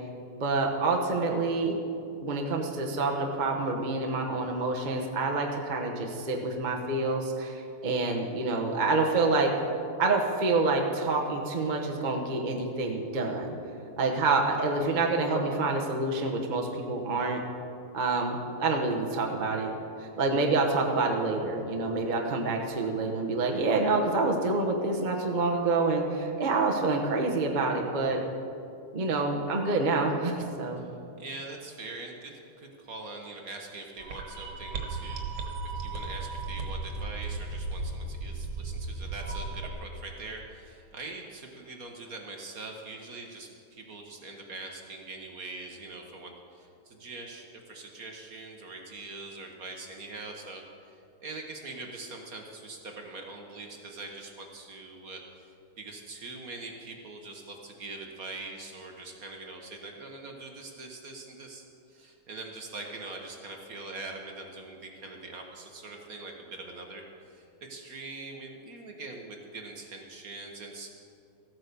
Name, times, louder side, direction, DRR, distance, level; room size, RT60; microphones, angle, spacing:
voice 1, 0.4-1.7 2.2-9.5 10.0-13.6 14.0-17.4 17.9-19.7 20.0-28.2 28.9-30.8, right 3 dB, 30° right, 1 dB, 0.9 m, -27 dB
voice 2, 31.2-55.5 55.8-70.9, right 3 dB, 50° right, 2 dB, 1.3 m, -43 dB
sound 1, 34.0-39.7, right 3 dB, 80° right, 2.2 m, -35 dB
14.5 x 8.8 x 6.8 m, 2.6 s
omnidirectional pair, 2.3 m